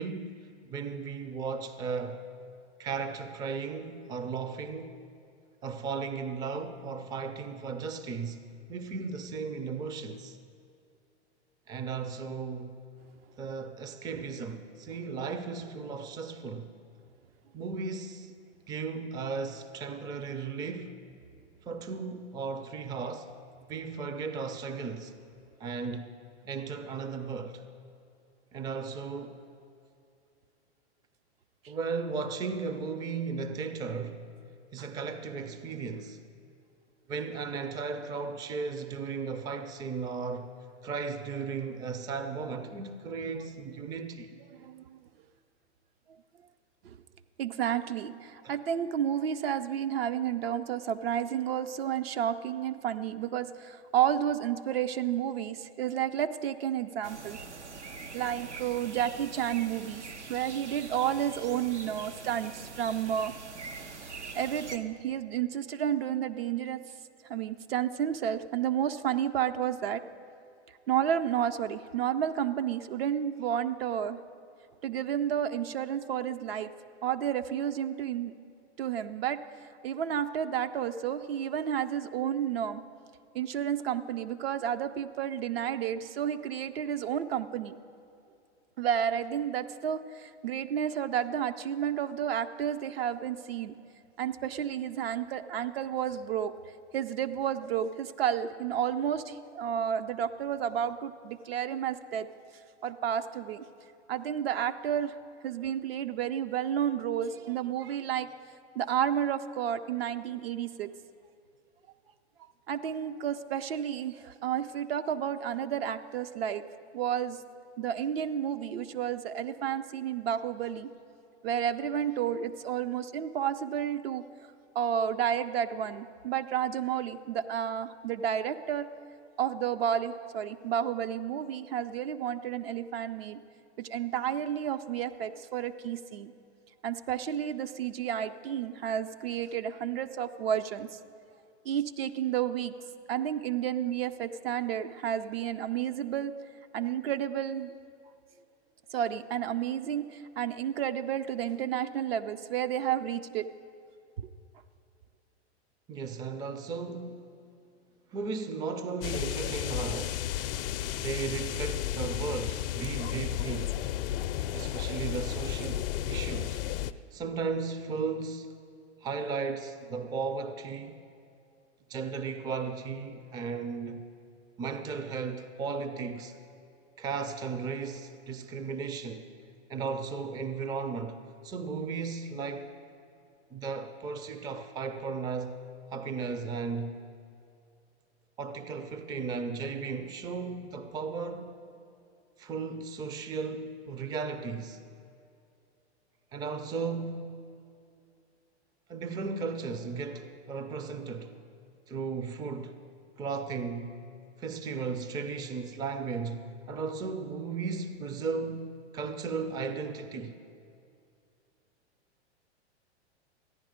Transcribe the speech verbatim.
when we watch a character crying or laughing or falling in love or fighting for justice, we feel the same in emotions. And also the escapism. See, life is full of stressful. Movies give us temporary relief for two or three hours. We forget our struggles and enter another world. And also, well, watching a movie in a theater is a collective experience. When an entire crowd cheers during a fight scene or cries during a sad moment, it creates unity. Exactly. I think movies has been having in terms of surprising also and shocking and funny because all those inspiration movies is like, let's take an example like uh, Jackie Chan movies where he did all his own uh, stunts from uh, everything. He is insisted on doing the dangerous, I mean, stunts himself. And the most funny part was that normal, no, sorry, normal companies wouldn't want uh, to give him the insurance for his life, or they refused him to in, to him. But even after that, also he even has his own uh, insurance company because other people denied it. So he created his own company where I think that's the greatness or that the achievement of the actors they have been seen. And especially his ankle, ankle was broke, his rib was broke, his skull, in almost uh, the doctor was about to declare him as dead or passed away. I think the actor has been played very well-known roles in the movie like The Armor of God in nineteen eighty-six. I think, especially uh, if we talk about another actor's life, was the Indian movie which was the elephant scene in Bahubali, where everyone told it's almost impossible to uh, direct that one. But Rajamouli, the uh, the director of the Bali, sorry Bahubali movie, has really wanted an elephant made, which entirely of V F X for a key scene, and especially the C G I team has created hundreds of versions each taking the weeks. I think Indian V F X standard has been an amazable and incredible, sorry, an amazing and incredible to the international levels where they have reached it. Yes, and also movies not only entertain us, they reflect the world we live in, especially the social issues. Sometimes films highlights the poverty, gender equality and mental health, politics, caste and race discrimination and also environment. So movies like The Pursuit of Hyperness, Happiness and Article fifteen and Jai Bhim show the powerful social realities. And also uh, different cultures get represented through food, clothing, festivals, traditions, language, and also movies preserve cultural identity.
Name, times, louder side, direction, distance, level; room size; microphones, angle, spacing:
voice 1, 0.0-2.2 2.8-5.0 5.6-8.4 8.7-10.4 11.7-12.8 13.4-16.7 17.5-18.3 18.7-21.0 21.7-23.3 23.7-25.1 25.6-26.1 26.4-27.6 28.5-29.4 31.7-34.3 34.7-36.3 37.1-40.6 40.8-44.3 48.4-48.6 155.9-157.4 158.1-160.3 161.0-163.8 164.5-166.7 167.1-168.6 169.0-171.0 171.9-174.1 174.6-176.4 177.0-179.3 179.7-181.2 181.4-182.7 183.5-185.6 185.9-187.0 188.4-191.6 192.4-194.8 196.3-197.4 198.9-201.4 201.9-202.8 203.2-210.4, right 5 dB, 10° right, 0.4 m, -35 dB
voice 2, 44.5-45.0 46.8-47.0 47.4-57.4 58.1-60.0 60.3-63.4 64.3-66.8 67.3-70.0 70.9-74.2 74.8-76.7 77.0-78.4 78.8-79.5 79.8-82.8 83.3-87.8 88.8-93.8 94.2-96.5 96.9-102.3 102.8-103.7 104.1-105.2 105.4-108.3 108.8-110.9 112.7-116.6 116.9-117.4 117.8-120.9 121.4-124.2 124.7-128.9 129.4-133.4 133.8-136.3 136.8-141.0 141.6-146.4 146.7-147.7 148.9-153.5 154.2-154.3, right 9 dB, 60° right, 0.6 m, -31 dB
sound 1, 57.0-64.8, right 4 dB, 90° right, 0.8 m, -44 dB
sound 2, 159.0-166.9, left 12 dB, 55° left, 0.5 m, -33 dB
14.5 x 10.5 x 5.0 m
figure-of-eight pair, 105°, 34 cm